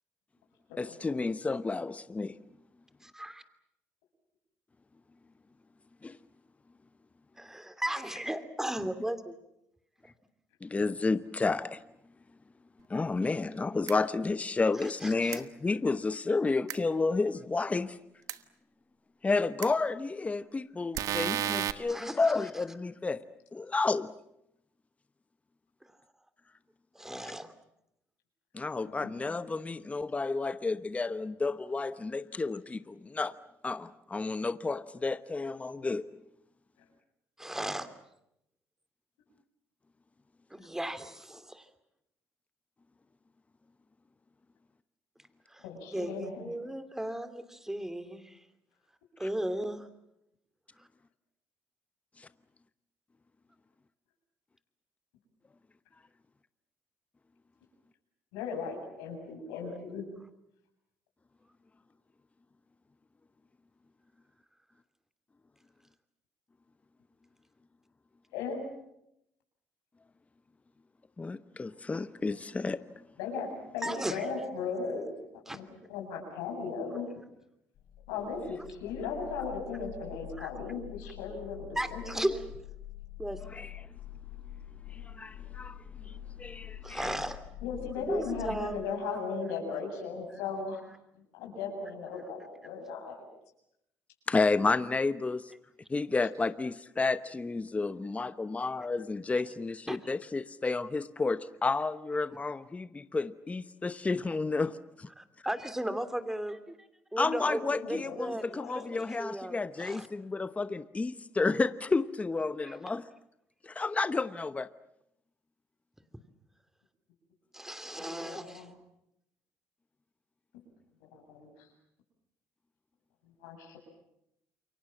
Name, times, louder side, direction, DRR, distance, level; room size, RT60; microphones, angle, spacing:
voice 1, 0.8-2.4 6.0-6.2 10.6-11.8 12.9-18.0 19.2-23.2 23.5-24.1 28.5-33.3 33.6-36.1 52.2-52.3 71.2-72.8 83.6-83.7 84.9-85.8 86.4-87.2 94.3-95.5 95.9-105.1 107.2-113.0 113.6-114.7, left 3 dB, 20° left, 13 dB, 1.0 m, -31 dB
voice 2, 3.0-3.4 7.4-9.3 14.8-15.4 21.9-22.2 26.9-27.5 37.4-37.9 40.5-41.7 45.5-45.6 45.9-48.4 49.2-49.9 50.8-50.9 73.8-74.2 75.5-75.6 80.4-80.5 81.7-82.5 83.2-83.4 86.8-87.4 88.1-88.8 99.9-100.1 105.2-108.4 108.7-110.1 112.6-112.8 117.5-118.7, right 1 dB, 5° right, 11 dB, 2.9 m, -36 dB
sound 1, 13.9-14.0 15.3-15.4 16.7-16.8 18.3-18.4 19.6-19.7 20.9-21.7, right 11 dB, 70° right, 1.2 m, -31 dB
voice 3, 45.6-46.5 58.3-60.1 68.3-68.6 73.2-75.6 75.9-77.1 78.1-82.3 87.6-90.8 91.1-93.3 107.2-109.0 118.0-118.7 121.0-121.7 123.4-123.8, left 5 dB, 90° left, 1 dB, 8.0 m, -37 dB
sound 2, 77.8-88.8, left 12 dB, 70° left, 3.3 m, -46 dB
28.5 x 23.5 x 7.5 m, 0.79 s
supercardioid pair, 70°, 6 cm